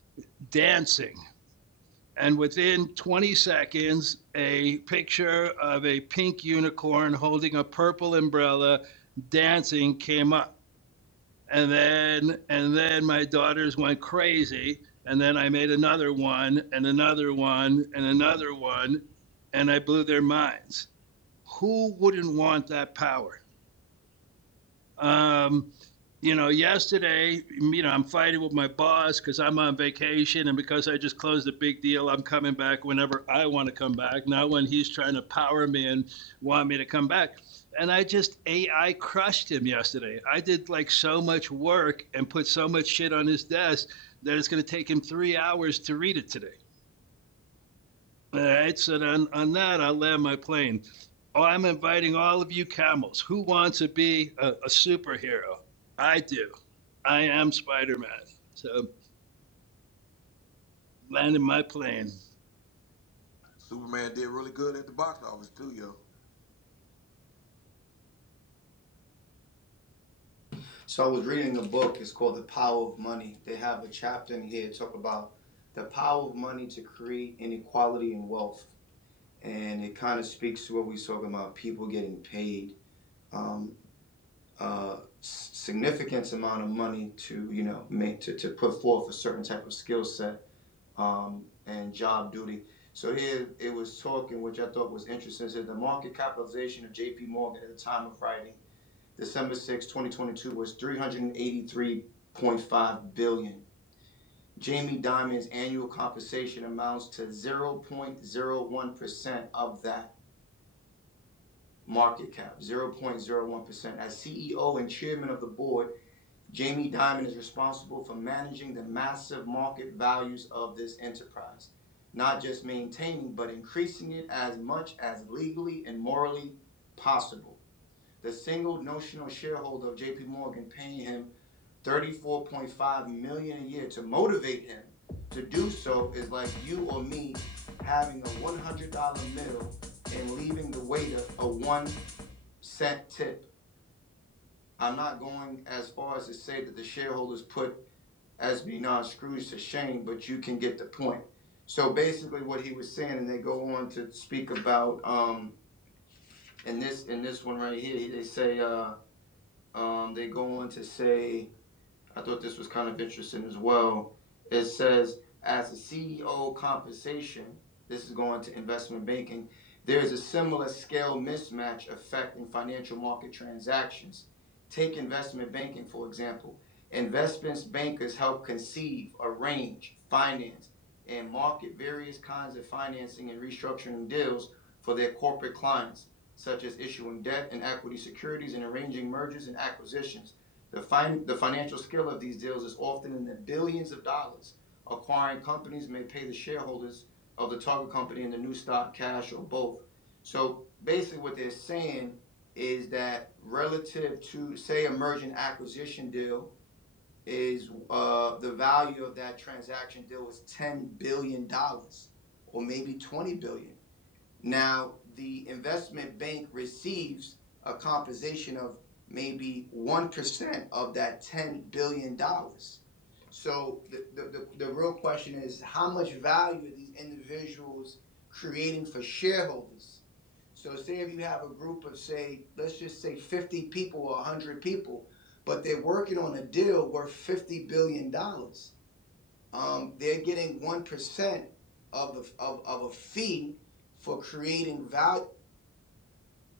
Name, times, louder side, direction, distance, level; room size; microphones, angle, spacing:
voice 1, 0.5-1.3 2.2-8.8 9.2-10.5 11.5-14.8 15.0-19.0 19.5-20.8 21.5-23.4 25.0-25.6 26.2-46.5 48.3-51.0 51.3-55.6 56.0-56.5 57.0-58.2 58.6-58.9 61.1-62.2, right 7 dB, 70° right, 0.4 m, -25 dB
voice 2, 63.6-66.0, left 4 dB, 75° left, 0.8 m, -35 dB
voice 3, 70.5-75.2 75.7-78.5 79.4-82.7 83.3-83.7 84.6-90.4 91.0-92.6 92.9-98.6 99.2-102.0 102.3-103.6 104.6-110.1 111.9-115.9 116.5-121.6 122.1-126.5 127.0-127.5 128.2-131.3 131.8-134.9 135.3-137.4 137.8-139.7 140.1-141.9 142.6-143.3 144.8-147.7 148.4-151.2 151.7-155.5 156.3-158.9 159.7-161.4 162.1-164.0 164.4-165.1 165.4-167.6 167.9-174.2 174.7-176.5 176.9-180.6 181.1-184.5 184.8-186.0 186.4-190.3 190.7-194.5 194.9-197.0 197.4-199.7 200.2-200.5 200.8-202.1 202.6-206.5 207.3-212.0 212.5-213.7 214.4-217.3 217.7-218.7 219.1-222.8 223.3-227.9 228.3-230.0 230.6-235.0 235.5-238.7 239.5-241.4 241.9-243.5 244.0-245.2, left 2 dB, 40° left, 1.8 m, -32 dB
sound 1, 135.1-142.5, left 1 dB, 20° left, 1.8 m, -42 dB
8.7 x 6.0 x 4.1 m
head